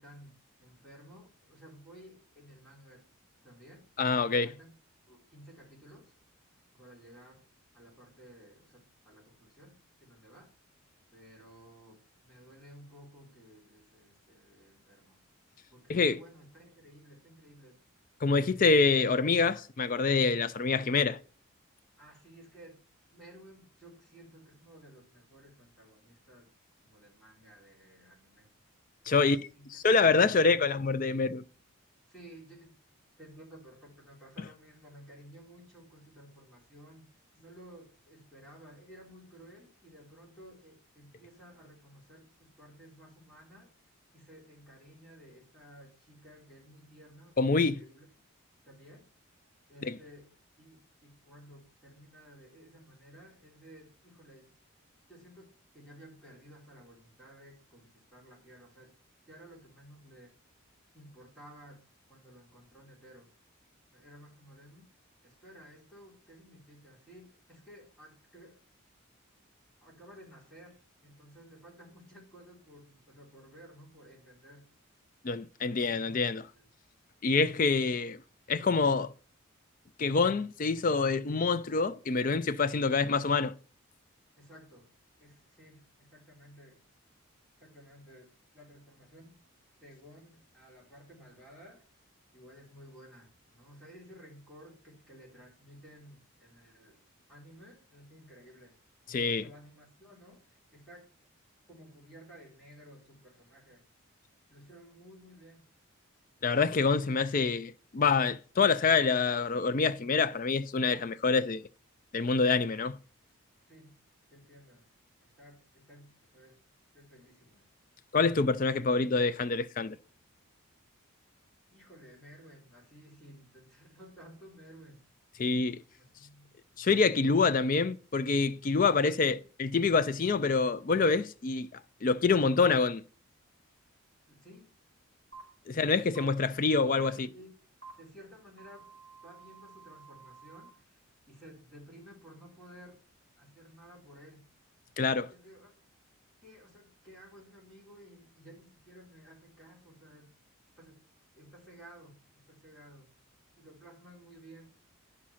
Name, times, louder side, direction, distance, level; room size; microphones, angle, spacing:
voice 1, 0.0-3.0 3.4-4.7 5.1-6.1 6.7-7.4 7.7-9.8 10.0-10.5 11.1-15.2 15.7-17.8 18.5-18.7 22.0-22.8 23.1-26.5 26.8-28.5 29.2-29.7 32.1-32.8 33.2-43.7 44.1-48.1 48.6-49.1 49.7-50.3 50.6-54.5 55.1-58.9 59.3-60.4 60.9-61.8 62.1-63.3 63.9-64.9 65.2-68.6 69.8-74.7 75.7-76.7 77.4-77.7 82.8-83.3 84.4-84.9 85.2-86.8 87.6-89.4 89.8-91.8 92.3-97.0 97.3-98.8 99.3-101.1 101.7-103.8 104.5-105.6 113.7-113.9 114.3-114.9 115.2-116.6 116.9-117.7 121.7-125.0 126.0-126.5 127.4-127.6 128.8-129.4 134.3-134.7 136.8-137.5 138.0-138.9 139.2-143.0 143.4-144.5 145.1-145.7 146.4-150.3 150.8-151.0 151.4-153.1 153.6-154.7, equal, ahead, 3.8 m, -54 dB
voice 2, 4.0-4.5 15.9-16.2 18.2-21.2 29.1-29.4 29.8-31.4 47.4-47.8 49.8-50.0 75.2-76.4 77.2-78.2 78.5-79.1 80.0-83.5 99.1-99.5 106.4-111.7 112.1-113.0 118.1-120.0 125.4-125.8 126.8-133.0 135.7-137.3 145.0-145.3, left 4 dB, 40° left, 0.4 m, -26 dB
sound 1, 135.3-135.4 136.1-136.2 137.0-137.1 137.8-137.9 138.6-140.7, right 5 dB, 40° right, 4.2 m, -51 dB
9.6 x 6.2 x 5.7 m
head